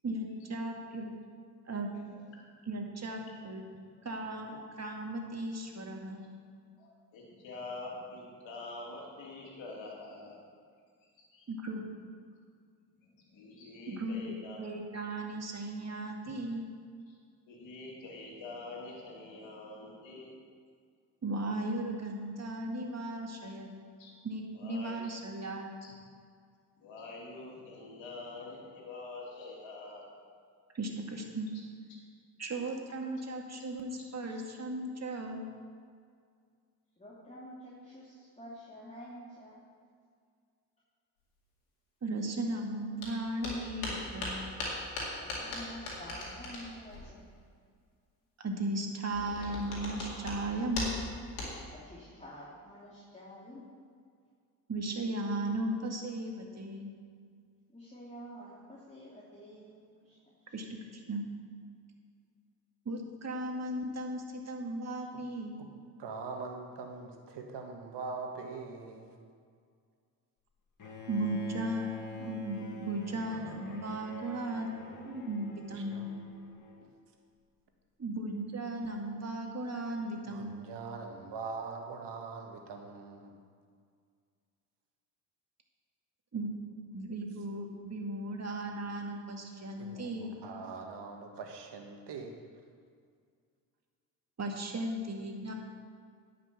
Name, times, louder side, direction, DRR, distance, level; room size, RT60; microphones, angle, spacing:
voice 1, 0.0-1.1 1.7-1.9 2.7-3.6 4.0-4.5 4.8-6.3 11.5-11.8 13.9-16.6 21.2-23.7 24.2-25.7 30.7-31.5 32.4-35.4 42.0-44.4 48.4-50.9 54.7-56.9 60.5-61.2 62.9-65.6 71.1-71.9 72.2-74.7 75.0-76.0 78.0-80.6 86.3-86.5 86.9-90.3 94.4-95.5, right 1 dB, 30° right, 1 dB, 2.1 m, -36 dB
voice 2, 6.8-10.4 11.3-11.5 13.3-14.6 17.1-17.2 17.5-20.3 24.0-24.1 24.5-25.1 25.8-25.9 26.8-30.0, left 2 dB, 65° left, -3 dB, 3.0 m, -45 dB
voice 3, 37.0-39.7 45.1-47.3 51.7-53.7 57.7-60.2 60.4-60.5, equal, 15° left, -7 dB, 2.7 m, -49 dB
sound 1, 43.0-43.1 43.4-47.1 49.1-50.4 50.7-51.1 51.4-51.5, left 2 dB, 90° left, 2.4 m, -38 dB
voice 4, 66.0-69.1 75.7-76.1 80.2-83.3 89.8-92.4, right 4 dB, 55° right, 3 dB, 1.8 m, -42 dB
Bowed string instrument, 70.8-76.9, left 4 dB, 40° left, 2.4 m, -46 dB
10.0 x 6.1 x 7.0 m, 2.1 s
hypercardioid pair, 55°, 48 cm